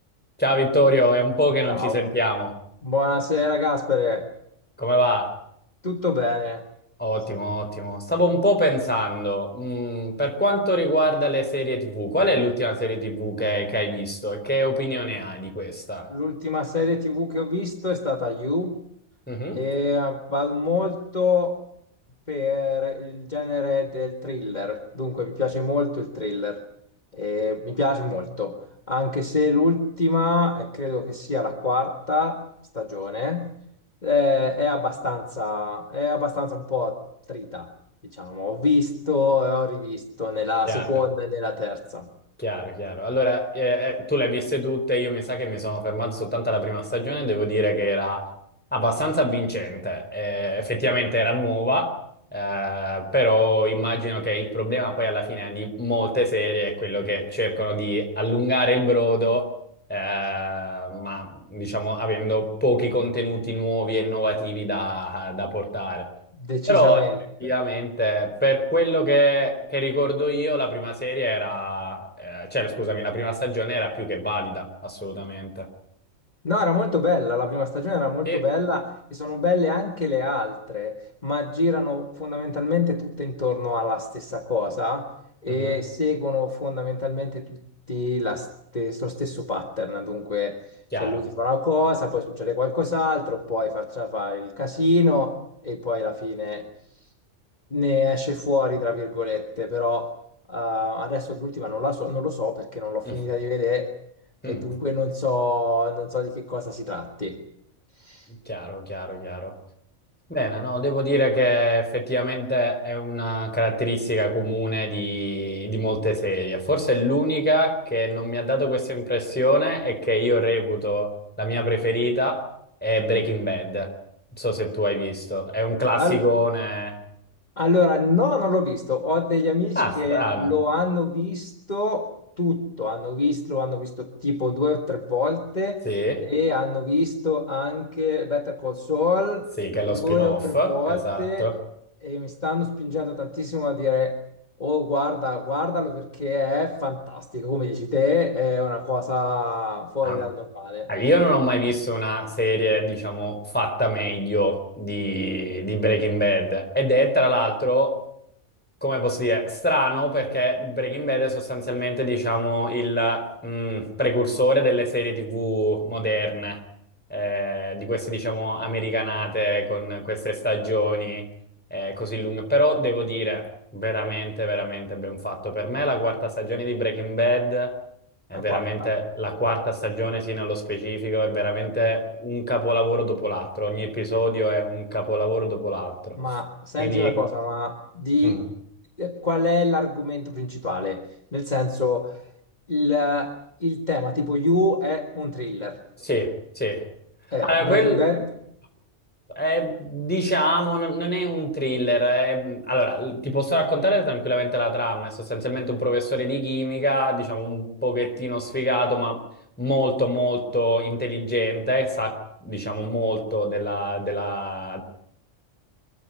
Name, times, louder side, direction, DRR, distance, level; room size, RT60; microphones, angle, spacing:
voice 1, 0.4-2.5 4.8-5.4 7.0-16.1 19.3-19.6 40.6-41.0 42.4-48.3 48.7-52.0 52.3-59.5 59.9-66.1 66.7-67.0 67.4-75.7 78.3-78.4 85.5-85.8 90.9-91.2 103.0-103.2 104.4-104.6 108.3-109.5 110.3-122.5 122.8-123.9 124.4-127.0 129.8-130.5 135.8-136.3 139.6-141.6 150.0-150.2 150.9-158.0 158.8-166.6 167.1-171.3 171.7-177.8 178.3-186.2 186.8-187.1 188.2-188.4 196.0-196.8 197.4-198.0 199.3-209.3 209.6-214.8, equal, 10° left, 4 dB, 4.2 m, -24 dB
voice 2, 1.7-2.0 2.8-4.3 5.8-6.6 16.1-18.8 19.5-21.6 22.3-26.6 27.1-28.6 28.9-32.4 32.7-33.5 34.0-37.0 37.3-37.7 38.1-42.1 66.4-67.2 67.4-67.5 76.4-80.9 81.2-85.1 85.4-87.6 87.9-88.5 88.7-90.6 91.0-95.4 95.6-96.6 97.7-100.1 100.5-103.9 104.4-107.4 108.0-108.3 126.0-126.3 127.6-132.1 132.4-135.8 136.2-139.5 139.9-141.5 142.0-144.2 144.6-150.9 178.3-178.9 186.1-188.4 189.0-191.0 191.3-192.1 192.7-193.3 193.6-195.8 197.3-198.3, left 3 dB, 35° left, 4 dB, 1.9 m, -25 dB
25.0 x 15.0 x 9.8 m, 0.71 s
omnidirectional pair, 1.3 m